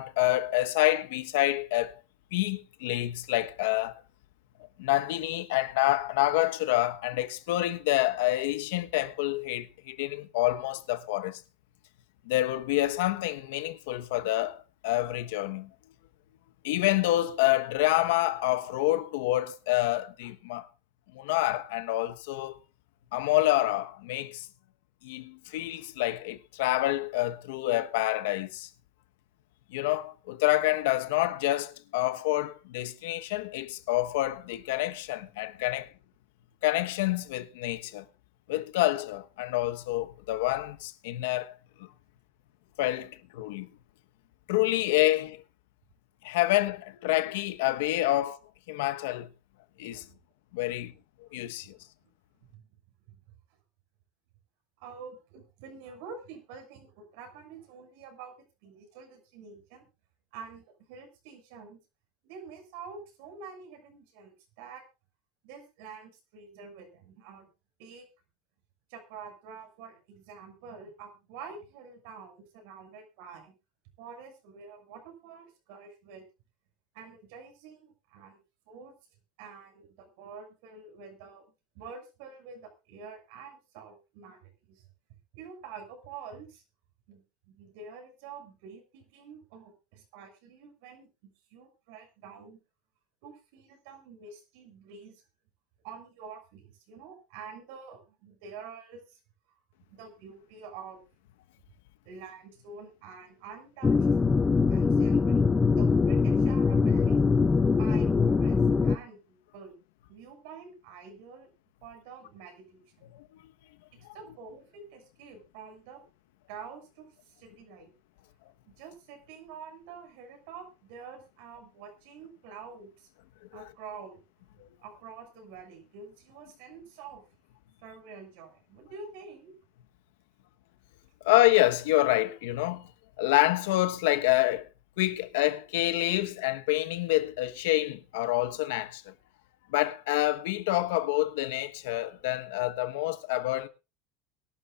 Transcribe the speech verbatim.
uh, a side beside a peak lakes like uh, Nandini and Na- Nagachura and exploring the Asian temple hid- hidden almost the forest. There would be a something meaningful for the every journey. Even those uh, drama of road towards uh, the Ma- Munar and also Amolara makes it feels like it traveled uh, through a paradise. You know, Uttarakhand does not just offer destination; it's offered the connection and connect connections with nature, with culture, and also the one's inner felt truly. Truly a heaven Traki away of Himachal is very precious. Uh, Whenever people think Uttarakhand is only about its spiritual destination and hill stations, they miss out so many hidden gems that this land's treasure within. Uh, take Chakratra, for example, a quiet hill town surrounded by forests where waterfalls gush with energizing and forced and the bird filled with the birds filled with the air and soft melodies. You know, Tiger Falls, there is a breathtaking, uh, especially when you trek down to feel the misty breeze on your face, you know, and the there is the beauty of limestone and untouched ancientry. The British era building, pine forests, and people viewpoint ideal for the meditation. It's the perfect escape from the chaos to city life. Just sitting on the hilltop, there's uh, watching clouds uh, crawl across the valley gives you a sense of surreal joy. What do you think? Uh, yes, you're right. You know, land source like a quick uh, K leaves and painting with a shade are also natural. But uh, we talk about the nature, then uh, the most abundant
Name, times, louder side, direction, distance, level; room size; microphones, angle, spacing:
voice 1, 0.0-1.9 2.3-4.0 4.8-11.4 12.3-15.7 16.6-20.7 21.1-22.6 23.1-24.5 25.0-28.7 29.7-35.9 36.6-38.0 38.5-41.6 42.8-43.7 44.5-45.4 46.2-48.4 48.7-49.3 49.8-50.1 50.5-50.9 51.3-51.8 123.5-123.6 131.2-132.9 133.2-134.7 135.0-139.1 139.7-143.7, left 17 dB, 85° left, 1.2 m, -27 dB
voice 2, 54.8-59.9 60.3-61.8 62.2-64.8 65.4-67.5 67.8-68.1 68.9-73.5 74.0-76.2 76.9-78.4 78.7-78.9 79.4-81.4 81.7-86.6 87.1-92.6 93.2-95.2 95.8-99.2 99.9-101.0 102.0-104.3 104.7-107.3 107.8-109.8 110.1-111.5 111.8-113.1 113.9-116.0 116.5-117.9 118.6-123.1 123.5-124.2 124.8-127.2 127.8-129.5, right 5 dB, 75° right, 6.0 m, -47 dB
sound 1, 103.8-109.0, left 4 dB, 15° left, 0.7 m, -23 dB
22.5 x 12.0 x 2.5 m
supercardioid pair, 130°, 0 cm